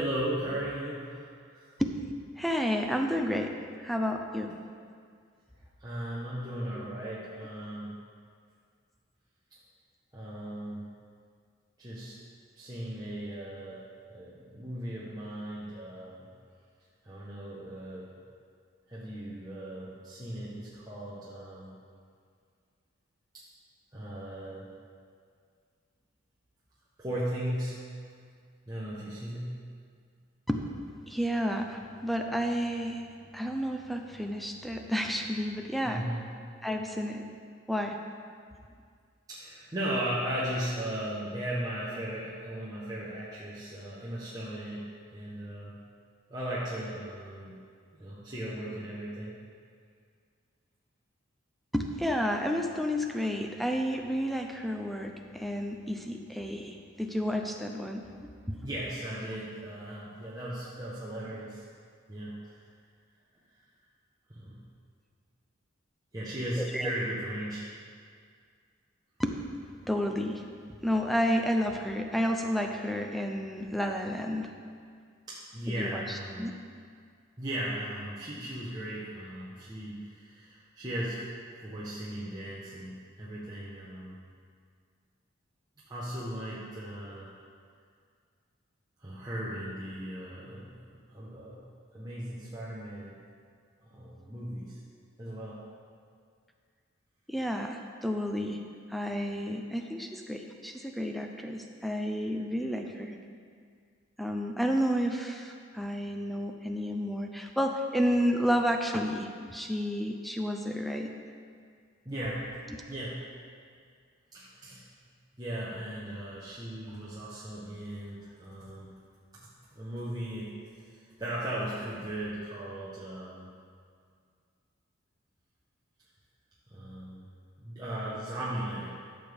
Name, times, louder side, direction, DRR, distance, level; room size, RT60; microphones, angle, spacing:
voice 1, 0.0-1.8 5.8-7.9 10.1-10.8 11.8-12.2 12.6-13.8 14.1-16.3 17.0-18.1 18.9-21.8 23.9-24.7 27.0-27.8 28.7-29.5 35.9-36.2 39.3-44.9 45.1-45.7 46.3-47.6 48.0-49.4 58.6-61.6 62.1-62.6 64.3-64.6 66.1-67.6 75.3-76.6 77.4-81.3 81.6-84.2 85.9-87.3 89.0-90.8 91.1-91.7 91.9-93.1 93.8-94.8 95.2-95.6 112.0-112.5 112.9-113.2 114.3-114.9 115.4-119.0 119.7-120.5 120.9-123.5 126.7-127.3 127.6-128.9, right 1 dB, 20° right, -9 dB, 1.1 m, -37 dB
voice 2, 2.4-4.6 6.7-6.8 30.5-30.7 31.1-33.0 33.3-36.0 36.6-37.3 37.7-38.0 51.7-58.7 66.7-66.9 69.2-69.6 69.9-70.4 70.8-74.5 75.7-76.5 97.3-98.6 98.9-103.2 104.2-111.1, equal, ahead, 3 dB, 0.5 m, -31 dB
13.0 x 6.7 x 3.5 m, 2.1 s
head